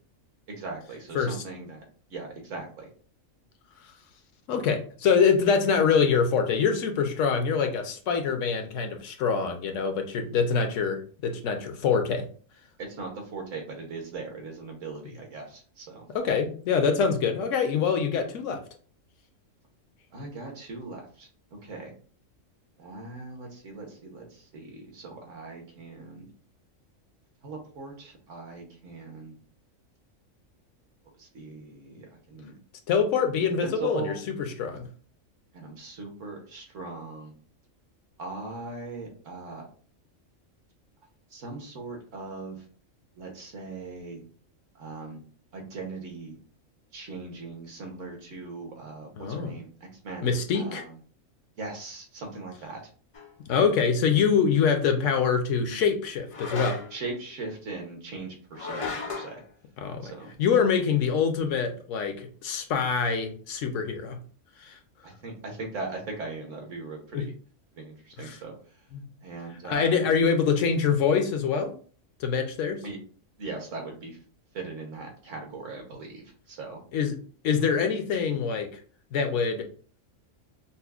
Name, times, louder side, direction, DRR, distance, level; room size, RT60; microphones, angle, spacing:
voice 1, 0.5-1.8 2.1-2.9 12.8-16.1 20.1-21.9 22.8-26.3 27.4-29.3 31.2-32.5 33.4-34.2 35.5-37.4 38.2-39.7 41.3-42.6 43.2-44.2 44.7-45.2 45.5-46.4 46.9-51.0 51.6-52.8 56.9-59.4 60.0-60.3 65.0-67.3 67.7-68.5 69.2-70.0 72.8-73.0 73.4-74.2 74.5-76.8, right 3 dB, 70° right, 2 dB, 1.3 m, -39 dB
voice 2, 4.5-12.2 16.1-18.6 32.9-34.1 34.4-34.9 49.2-49.5 50.2-50.8 53.5-56.8 59.8-60.1 60.4-64.2 64.6-64.8 67.1-67.3 68.2-68.4 68.9-69.1 69.6-71.7 72.2-72.8 76.9-77.2 77.4-78.7 79.1-79.6, left 6 dB, 70° left, 6 dB, 0.9 m, -25 dB
sound 1, 53.1-53.3 56.3-57.1 58.5-59.4, left 4 dB, 45° left, 0.4 m, -35 dB
5.5 x 2.0 x 2.3 m, 0.42 s
omnidirectional pair, 1.4 m